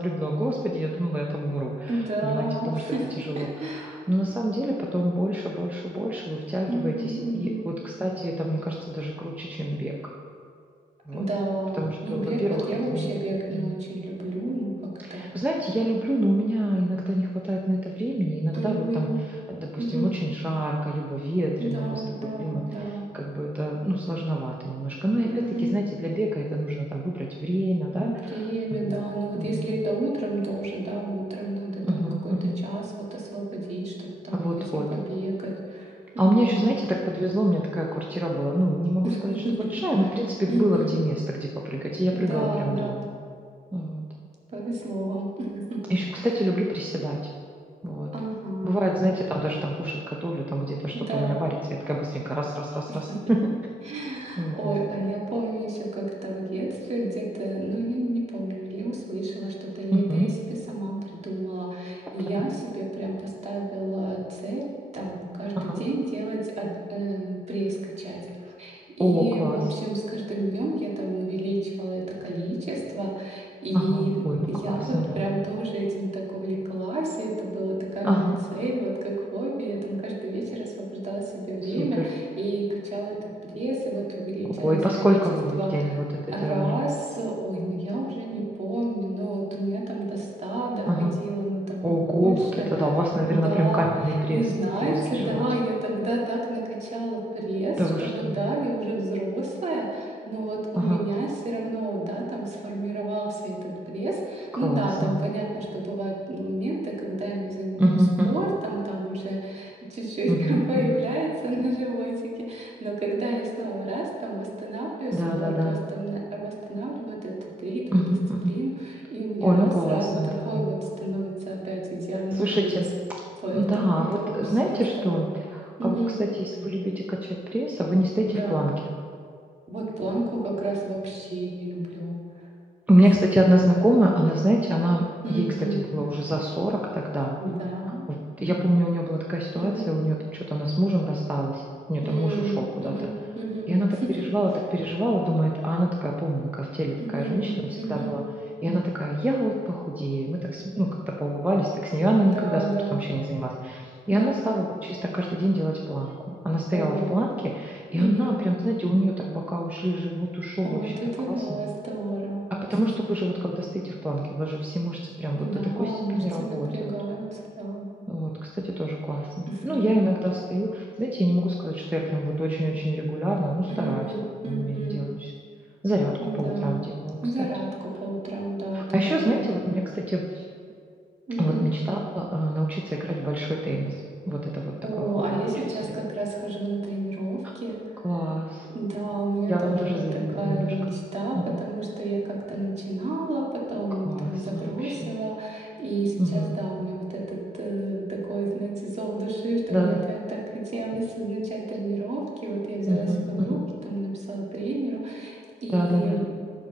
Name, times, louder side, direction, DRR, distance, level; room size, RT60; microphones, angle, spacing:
voice 1, 0.0-2.8 3.2-10.0 11.1-11.3 11.8-13.1 13.5-13.7 15.1-19.1 19.5-22.0 22.4-28.1 28.8-29.0 29.4-29.7 31.8-32.6 34.4-34.9 36.2-39.4 39.7-43.1 43.7-44.0 45.9-47.2 47.8-48.1 48.6-51.6 51.9-53.4 54.4-54.7 59.9-60.3 65.5-65.8 69.0-69.6 73.7-75.3 78.0-78.4 81.6-82.1 84.6-86.8 90.8-91.1 91.8-94.5 94.8-95.5 97.8-98.4 100.8-101.1 104.6-105.1 107.8-108.4 110.3-111.0 115.1-115.8 117.9-118.5 119.4-120.6 122.3-122.9 123.5-125.3 125.5-128.7 132.9-137.4 138.1-140.2 140.5-141.6 141.9-143.1 143.7-148.2 148.6-152.6 152.9-160.9 161.3-161.6 162.7-166.9 168.1-174.1 174.5-175.3 175.8-177.5 178.7-180.4 181.4-185.4 185.7-186.0 188.0-188.7 189.5-191.0 191.3-191.6 194.0-195.1 196.2-196.6 199.7-200.1 202.9-203.6 205.7-206.2, right 1 dB, 10° right, -1 dB, 0.8 m, -26 dB
voice 2, 1.9-3.9 6.7-7.6 11.1-15.3 18.5-19.2 19.8-20.1 21.6-23.1 25.2-25.7 28.0-32.3 32.6-36.7 39.0-39.7 40.0-40.1 40.5-41.0 42.1-43.0 44.5-45.8 46.1-46.3 48.1-48.9 50.9-51.4 52.9-53.3 53.8-60.3 60.7-74.2 74.5-85.2 85.5-85.9 86.3-92.9 93.2-93.9 94.3-108.0 108.2-118.1 118.5-120.2 120.4-122.8 123.4-125.3 125.8-126.2 128.3-128.6 129.7-132.2 135.2-135.9 137.4-138.1 139.6-139.9 142.0-143.7 144.0-144.3 147.0-148.2 152.2-152.9 154.1-154.4 156.7-157.2 157.9-158.4 160.6-162.9 165.4-167.9 169.5-169.9 173.7-175.0 176.2-176.8 177.2-179.5 181.3-181.7 184.8-188.0 188.7-206.2, right 2 dB, 45° right, -2 dB, 2.2 m, -30 dB
13.5 x 5.2 x 6.3 m, 2.2 s
wide cardioid pair, 140°, 16 cm